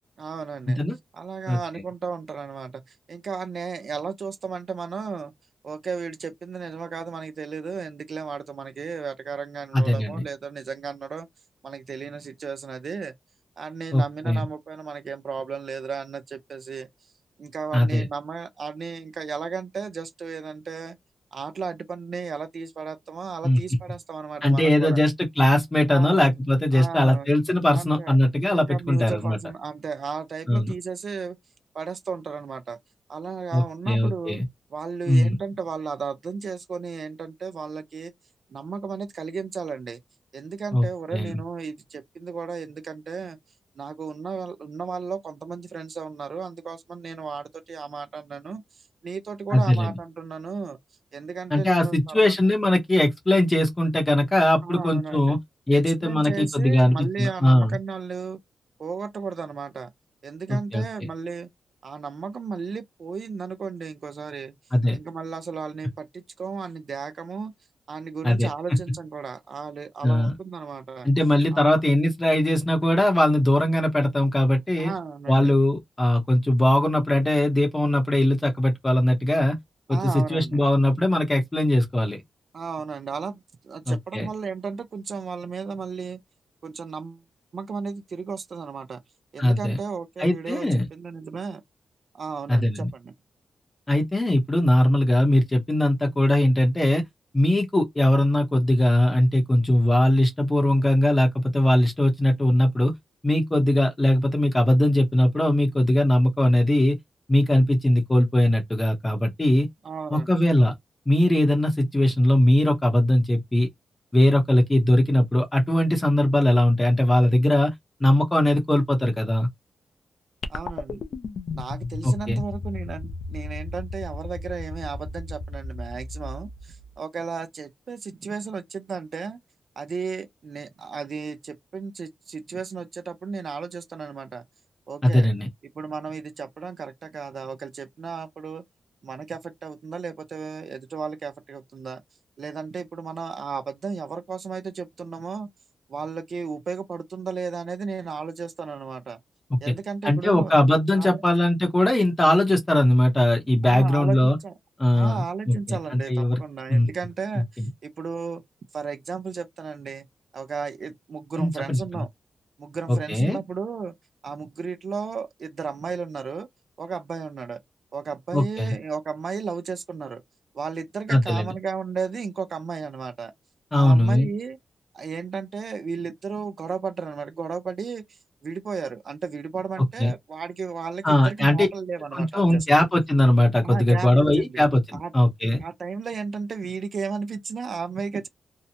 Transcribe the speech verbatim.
అవునండి. అంతేనా? అలాగా ఓకే. అనుకుంటా ఉంటారనమాట. ఇంకా నే ఎలా చూస్తామంటే మనం, ఓకే. వీడు చెప్పింది నిజమో కాదో మనకి తెలీదు. ఎందుకులే వాడితో మనకి వెటకారంగా అనడమో, అదేనండి. లేదా నిజంగా అన్నాడో మనకి తెలియని సిట్యుయేషన్ అది. ఆడిని నమ్మినా ఓకే. నమ్మకపోయినా మనకేం ప్రాబ్లమ్ లేదురా అన్నది చెప్పేసి, ఇంకా వాడిని అదే. నమ్మ ఆడిని ఇంకా ఎలాగంటే జస్ట్ ఏదంటే ఆటలో అరటిపండుని ఎలా తీసి పడేస్తామో అలా తీసి హుహు. పడేస్తామనమాట అంటే మనం ఏదో కూడా. జస్ట్ క్లాస్‌మేట్ ఆ! అనో, లేకపోతే ఆ! జస్ట్ అలా తెలిసిన పర్సనో అంతే. అన్నట్టుగా అలా ఇంకా మ్యూచువల్ పెట్టుకుంటారనమాట. పర్సన్ అంతే. ఆ టైప్‌లో అవును. తీసేసి పడేస్తూ ఉంటారనమాట. అలాగా ఓకే. ఉన్నప్పుడు ఓకే. వాళ్ళు హ్మ్. ఏంటంటే, వాళ్ళు అది అర్థం చేసుకొని ఏంటంటే, వాళ్ళకి నమ్మకం అనేది కలిగించాలండి. ఎందుకంటే, ఓకే. ఒరేయ్! నేను ఇది చెప్పింది గూడా ఎందుకంటే, నాకు ఉన్న వాళ్ ఉన్న వాళ్ళలో కొంతమంది ఫ్రెండ్సే ఉన్నారు. అందుకోసమని నేను వాడితోటి ఆ మాట అన్నాను. నీతోటి కూడా ఆ మాట అదేలెండి. అంటున్నాను. ఎందుకంటే, అంటే ఆ నేను తర్వాత సిట్యుయేషన్‌ని మనకి ఎక్స్‌ప్లెయిన్ చేసుకుంటే గనక ఆ! అప్పుడు కొంచెం అవునండి. ఏదైతే ఎక్స్‌ప్లెయిన్ మనకి చేసి కొద్దిగా మళ్ళీ అనిపించిందో ఆ ఆ! నమ్మకాన్ని ఆళ్ళు పోగొట్టకూడదనమాట. ఓకే. ఎందుకంటే ఓకే. మళ్ళీ ఆ నమ్మకం మళ్ళీ పోయిందనుకోండి ఇంకోసారి, అదే. ఇంక మళ్ళసలు ఆళ్ళని పట్టించుకోము, ఆడిని దేకము, ఆడిని గురించి అదే. ఆలోచించం కూడా. ఆడు ఆ! అలా ఉంటుందనమాట. అంటే మళ్ళీ ఆ! తర్వాత ఎన్ని ట్రై చేసినా కూడా వాళ్ళని దూరంగానే పెడతాం కాబట్టి, ఆ! అవునండి. వాళ్ళు ఆహ్, కొంచెం బాగున్నప్పుడు అంటే దీపం ఉన్నప్పుడే ఇల్లు చక్కబెట్టుకోవాలన్నట్టుగా ఆ! కొంచెం సిట్యుయేషన్ అవునండి. బాగున్నప్పుడే మనకి ఎక్స్‌ప్లెయిన్ జేసుకోవాలి. ఆ! అవునండి. అలా ఆహ్, చెప్పడం ఓకే. వల్ల ఏంటంటే, కొంచెం వాళ్ళ మీద మళ్ళీ కొంచెం నమ్మకం అనేది తిరిగొస్తదనమాట. అదే. ఎందుకంటే, ఓకే. అయితే వీడు చెప్పింది నిజమే. ఆ! అవునండి. అదేనండి. చెప్పండి. అయితే ఇప్పుడు నార్మల్‌గా మీరు చెప్పిందంతా కూడా ఏంటంటే, మీకు ఎవరన్నా కొద్దిగా అంటే కొంచెం వాళ్ళిష్టపూర్వకంగా లేకపోతే వాళ్ళిష్టం వచ్చినట్టు ఉన్నప్పుడు, మీకు కొద్దిగా లేకపోతే మీకు అబద్ధం చెప్పినప్పుడు మీకు కొద్దిగా నమ్మకం అనేది మీకనిపించింది కోల్పోయినట్టుగా. కాబట్టి అవునండి. ఒకవేళ మీరేదన్నా సిట్యుయేషన్‌లో మీరొక అబద్ధం చెప్పి వేరొకళ్ళకి దొరికినప్పుడు అటువంటి సందర్భాలు ఎలా ఉంటాయి? అంటే వాళ్ళ దగ్గర నమ్మకం అనేది కోల్పోతారు కదా! అవునండి. నాకు ఓకే. తెలిసినంత వరకు నేనన్ నేనేంటంటే ఎవరి దగ్గర ఏమి అబద్ధం చెప్పనండి మాక్సిమం. ఒకేళ చెప్పే సిట్యుయేషన్ వచ్చిందంటే అది నే అది చెప్పిన సి సిట్యుయేషన్ వచ్చేటప్పుడు నేను ఆలోచిస్తాననమాట. ఓకే. అదేనండి. ఇప్పుడు మనం ఇది చెప్పడం కరెక్టా కాదా? ఒకవేళ చెప్పినప్పుడు మనకి ఎఫెక్ట్ అవుతుందా? లేకపోతే ఎదుటి వాళ్ళకి ఎఫెక్ట్ అవుతుందా? లేదంటే ఇప్పుడు మనం ఆ అబద్ధం ఎవరి కోసమైతే చెప్తున్నామో వాళ్ళకి ఉపయోగపడుతుందా లేదా అనేది నేను ఆలోచిస్తాననమాట. ఓకే. ఎందుకంటే అంటే ఇప్పుడు ఒక అబద్ధం చాలా చెప్పాలంటే కూడా ఇంత ఆలోచిస్తారనమాట. ఈ ఆ! బ్యాక్‌గ్రౌండ్‌లో ఆలోచించా ఆ! ఆహ్, ఓకే. ఆలోచించాలండి అంటే ఎవరికి తప్పకుండా. హ్మ్. ఎందుకంటే, ఓకే. ఇప్పుడు ఫర్ ఎగ్జాంపుల్ చెప్తానండి. ఒక ఇద్ ముగ్గురం హ్మ్. చెప్పండి. ఫ్రెండ్స్ ఉన్నాం. చెప్పండి. ముగ్గురం ఓకే. ఫ్రెండ్స్ ఉన్నప్పుడు, ఆ ముగ్గురిట్లో ఇద్దరు అమ్మాయిలున్నారు. ఒక అబ్బాయి ఉన్నాడు. ఒక అబ్బాయి, ఓకే. ఒక అమ్మాయి లవ్ చేసుకున్నారు. వాళ్ళిద్దరికి అదేలెండి. కామన్‌గా ఉండేది ఇంకొక అమ్మాయి అన్నమాట. ఆ అవును. అమ్మాయి ఏంటంటే, వీళ్ళిద్దరూ గొడవ పడ్డారన్నమాట. గొడవ పడి విడిపోయారు. అంటే విడిపోవడం అంటే, ఓకే. వాడికి వాళ్ళకి ఆ! ఇద్దరికి అంటే మాటలు లేవన్నమాట. కొంచెం జస్ట్ గ్యాపొచ్చిందనమాట. ఆ! కొద్దిగా గొడవయ్యి గ్యాపొచ్చింది. గ్యాపొచ్చింది. ఆ ఓకే. ఆ టైంలో ఏంటంటే వీడికేమనిపించినా ఆ అమ్మాయికే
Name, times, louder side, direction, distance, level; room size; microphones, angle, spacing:
voice 1, 0.2-0.8 1.1-5.3 5.6-11.3 11.6-13.1 13.6-16.9 17.4-21.0 21.3-25.0 25.9-26.2 26.7-27.3 27.7-28.2 28.5-31.4 31.7-32.8 33.1-34.4 34.7-38.1 38.5-40.0 40.3-43.4 43.8-48.6 49.0-50.8 51.1-52.3 54.6-55.4 55.7-58.4 58.8-59.9 60.2-61.5 61.8-64.5 64.9-67.5 67.9-71.1 71.5-71.8 74.8-75.5 79.9-80.6 82.5-86.2 86.6-87.2 87.5-89.0 89.3-91.6 92.1-93.1 109.8-110.3 120.5-121.0 121.5-129.4 129.8-134.4 134.9-135.3 135.7-138.6 139.0-142.0 142.4-145.5 145.9-149.2 149.6-150.5 150.9-151.2 153.6-154.5 154.9-158.4 158.7-160.1 160.3-162.1 162.6-163.9 164.2-166.5 166.8-167.6 167.9-170.2 170.5-173.3 173.7-174.6 174.9-178.0 178.4-182.7 183.6-184.6 184.9-185.1 185.6-188.3, right 5 dB, 55° right, 0.6 m, -34 dB
voice 2, 9.7-10.2 13.9-14.4 17.7-18.1 23.4-23.6 24.4-29.4 30.5-30.7 33.5-34.5 35.1-35.4 40.7-40.9 41.1-41.4 49.5-49.9 51.5-55.4 55.7-57.8 60.5-61.1 64.7-65.0 68.2-68.8 70.0-70.3 71.0-74.9 75.3-79.6 79.9-82.2 83.9-84.3 89.4-89.8 90.2-90.9 92.5-92.9 93.9-97.0 97.3-102.9 103.2-107.0 107.3-109.7 110.1-110.7 111.1-113.7 114.1-117.7 118.0-119.5 122.0-122.4 135.0-135.5 149.7-149.8 150.0-154.4 154.8-156.4 156.7-156.9 157.6-157.7 161.4-162.0 162.9-163.4 168.3-168.7 171.1-171.5 173.7-174.3 179.8-180.1 181.0-181.7 182.1-185.6, left 1 dB, 20° left, 0.8 m, -20 dB
sound 1, 120.4-126.9, left 3 dB, 65° left, 0.5 m, -34 dB
2.6 x 2.1 x 2.8 m
wide cardioid pair, 115°, 0 cm